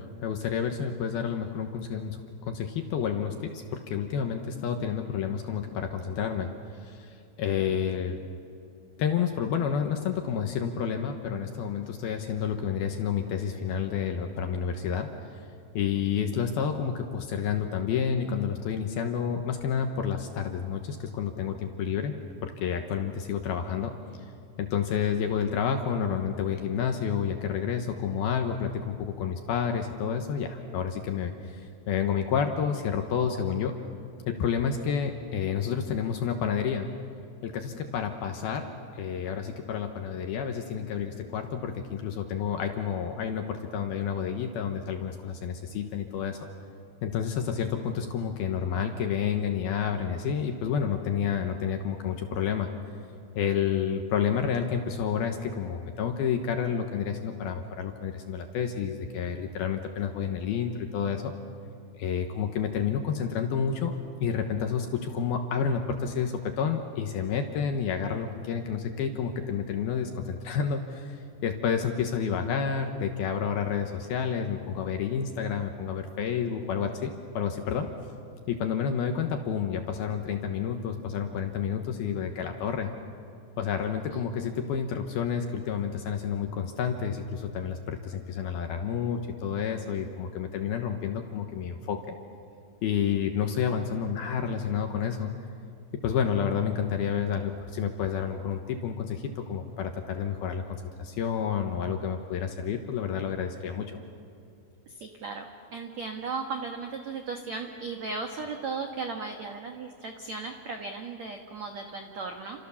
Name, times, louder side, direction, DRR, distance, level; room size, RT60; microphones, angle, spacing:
voice 1, 0.2-6.5 6.8-8.2 9.0-15.1 15.7-22.1 22.4-23.9 24.6-33.7 34.3-36.9 37.4-38.6 38.9-46.4 47.0-52.7 53.4-61.3 61.9-63.9 64.2-77.9 78.5-82.9 83.6-92.2 92.8-95.3 96.0-104.0, left 7 dB, 70° left, 5 dB, 2.6 m, -30 dB
voice 2, 104.9-112.6, right 4 dB, 75° right, 4 dB, 1.6 m, -36 dB
29.5 x 27.5 x 7.1 m, 2.7 s
omnidirectional pair, 5.3 m